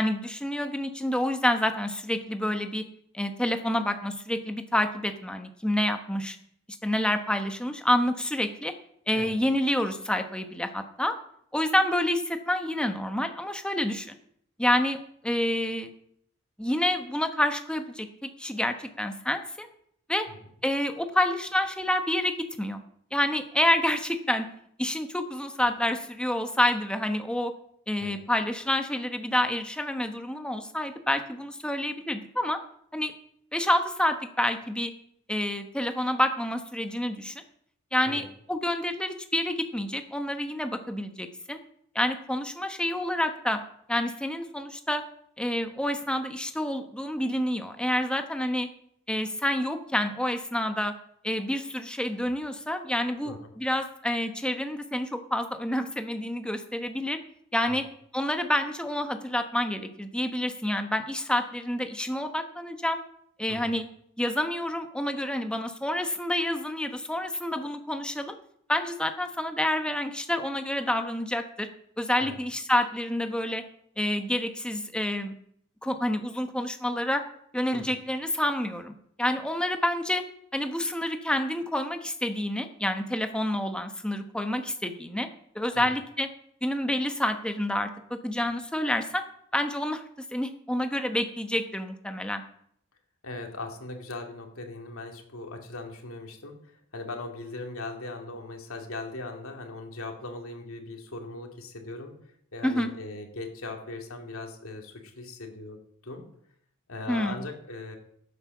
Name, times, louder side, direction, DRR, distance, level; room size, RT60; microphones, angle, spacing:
voice 1, 0.0-2.8 3.1-6.4 6.8-8.7 9.1-11.1 11.5-14.2 14.6-15.0 15.2-15.9 16.6-19.7 20.1-20.3 20.6-22.8 23.1-24.5 24.8-27.5 27.9-32.6 32.9-33.1 33.5-34.9 35.3-37.3 37.9-38.2 38.5-41.6 41.9-43.6 43.9-45.0 45.4-48.7 49.1-50.9 51.2-57.2 57.5-57.8 58.1-63.0 63.4-63.8 64.2-68.3 68.7-71.7 72.0-73.6 74.0-75.3 75.8-77.2 77.5-78.9 79.2-80.2 80.5-85.3 85.5-86.3 86.6-89.2 89.5-92.4 102.6-102.9 107.1-107.3, left 1 dB, 5° left, 6 dB, 1.0 m, -28 dB
voice 2, 93.2-96.5 96.9-102.1 102.5-106.2 106.9-108.0, left 2 dB, 75° left, 3 dB, 2.4 m, -39 dB
14.0 x 8.4 x 6.0 m, 0.70 s
head